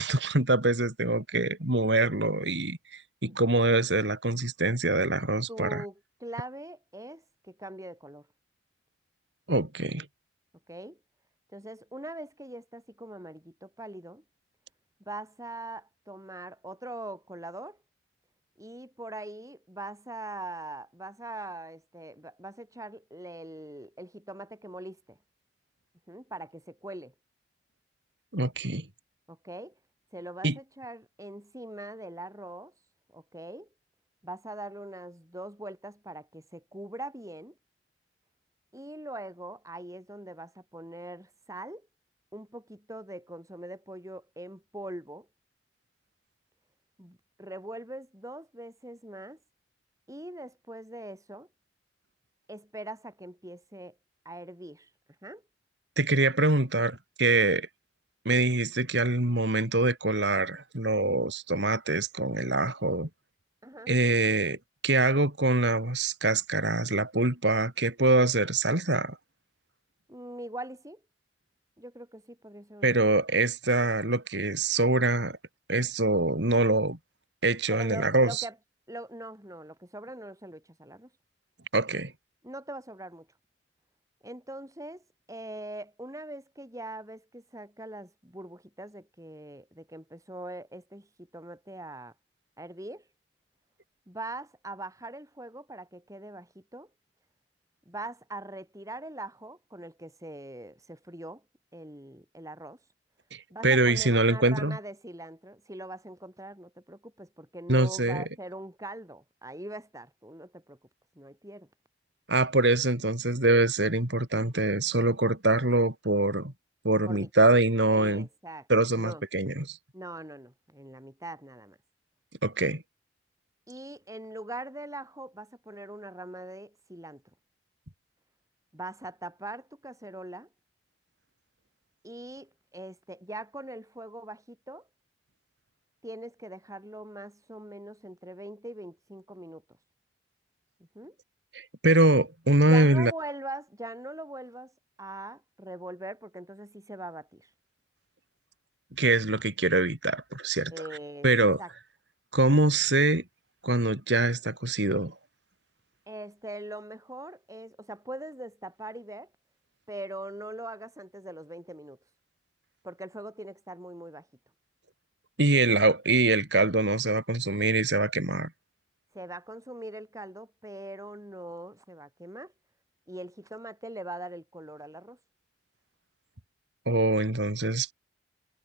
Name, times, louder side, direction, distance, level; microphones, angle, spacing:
voice 1, 0.0-2.8 3.2-5.8 9.5-10.1 28.3-28.9 30.4-30.5 56.0-57.7 58.2-63.1 63.9-64.6 64.8-69.2 72.8-75.4 75.7-77.0 77.4-78.4 81.7-82.1 103.3-104.8 107.7-108.2 112.3-116.5 116.8-118.3 118.7-119.8 122.4-122.8 141.5-143.1 149.0-150.7 151.2-151.6 152.3-153.2 153.6-155.1 165.4-168.5 176.9-177.9, right 2 dB, 75° right, 4.0 m, -24 dB
voice 2, 5.5-8.3 10.7-11.0 11.5-14.2 15.1-17.8 18.6-25.2 26.1-27.1 29.3-29.7 30.1-32.7 33.1-33.7 34.2-37.5 38.7-41.8 42.3-45.3 47.0-49.4 50.1-51.5 52.5-54.0 54.2-54.9 55.2-55.4 63.6-63.9 70.1-71.0 71.8-73.2 77.7-78.6 78.9-81.1 82.4-83.3 84.2-85.0 85.3-92.1 92.6-93.0 94.1-96.9 97.9-101.4 101.7-102.8 103.5-110.8 111.1-111.7 117.0-117.5 117.9-118.7 118.9-119.2 119.9-121.8 123.7-127.2 128.7-130.5 132.0-134.9 136.0-139.6 140.9-141.2 142.6-144.7 145.0-147.5 150.7-151.3 151.6-151.7 156.1-159.3 159.9-162.0 162.8-164.3 169.1-172.5 173.1-175.2, right 1 dB, 20° right, 6.0 m, -42 dB
head